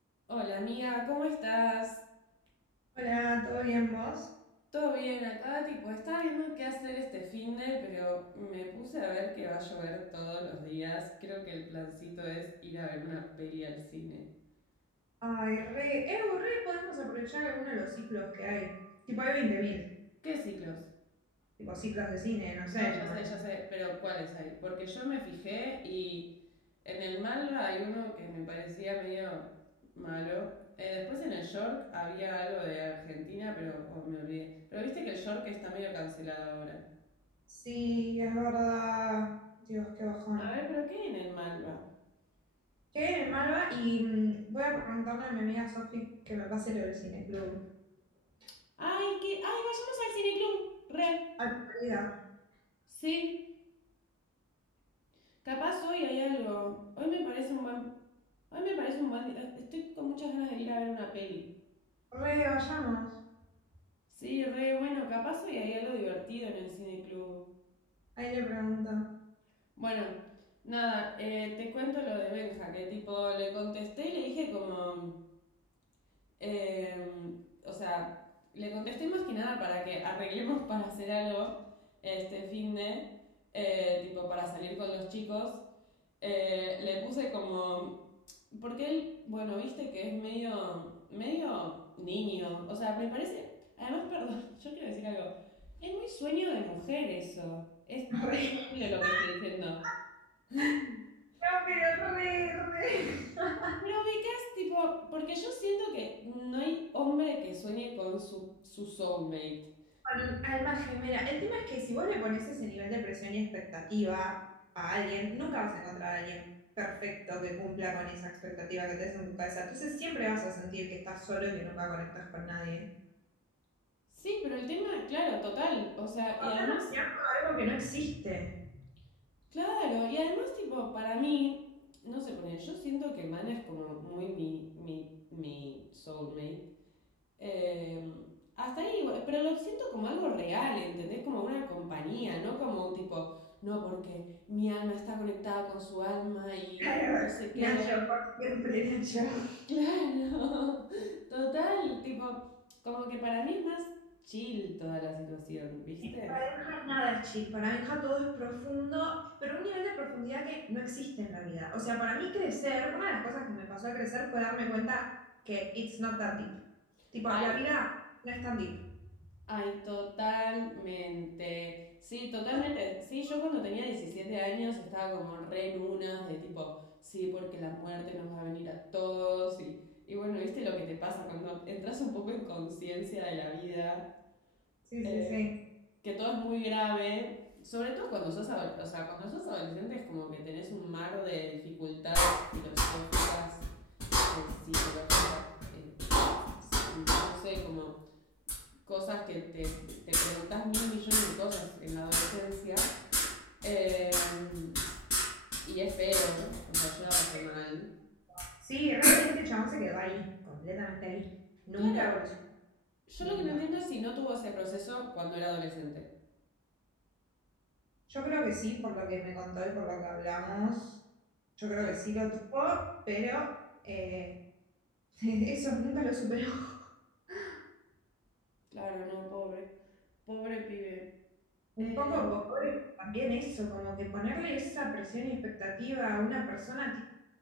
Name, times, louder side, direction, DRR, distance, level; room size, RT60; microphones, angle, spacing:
voice 1, 0.3-1.9 4.7-14.2 20.2-20.8 22.7-26.2 26.9-29.4 30.0-30.5 30.8-36.8 40.4-41.9 48.8-50.6 50.9-51.2 52.9-53.3 55.4-57.9 58.5-61.5 64.2-67.5 69.8-70.1 70.6-75.1 76.4-77.3 77.6-78.1 78.5-81.5 82.0-83.0 83.5-85.5 86.2-87.9 88.5-93.4 93.8-95.3 95.8-98.0 98.5-99.8 100.5-101.0 103.8-109.6 124.2-126.8 129.5-131.6 132.0-135.0 135.3-136.6 137.4-138.2 138.6-143.3 143.6-144.2 144.5-146.8 147.2-148.0 149.7-152.4 152.8-153.8 154.3-156.4 167.3-167.5 169.5-171.7 172.0-176.7 177.0-179.7 180.1-184.0 185.0-185.4 186.0-187.3 187.6-193.5 194.3-195.4 195.7-195.9 196.8-197.9 198.9-202.9 203.6-204.8 205.7-207.9 211.8-212.2 213.1-216.1 221.8-222.0 228.7-229.7 230.3-231.0 231.8-232.4, left 2 dB, 35° left, -2 dB, 0.4 m, -36 dB
voice 2, 3.0-4.3 15.2-19.8 21.6-23.3 37.6-39.3 39.7-40.5 42.9-47.6 51.4-52.1 62.1-63.1 68.2-69.1 98.1-99.2 99.8-99.9 100.6-100.8 101.4-103.8 110.0-114.4 114.8-116.4 116.8-122.9 126.4-128.7 146.8-149.6 156.0-165.1 165.5-166.5 167.1-167.8 168.2-168.7 172.5-172.6 184.9-185.5 195.1-195.3 208.3-211.2 211.7-212.3 213.2-213.6 218.1-221.0 221.6-223.5 223.8-224.3 225.2-226.9 227.3-227.6 231.8-237.0, equal, 20° right, -3 dB, 0.5 m, -35 dB
sound 1, 192.1-192.8 193.1-193.2 193.6-193.7 194.0-194.8 195.1-195.2 195.6-195.7 196.0-196.8 197.0-197.2 197.5-197.6 198.5-198.6 199.6-200.8 201.1-201.2 201.5-201.6 201.9-202.9 203.1-203.3 203.6-204.2 204.5-205.2 205.5-206.8 207.1-207.2 208.4-208.5 209.0-209.1, left 1 dB, 75° left, 1.0 m, -28 dB
3.0 x 2.2 x 2.4 m, 0.87 s
head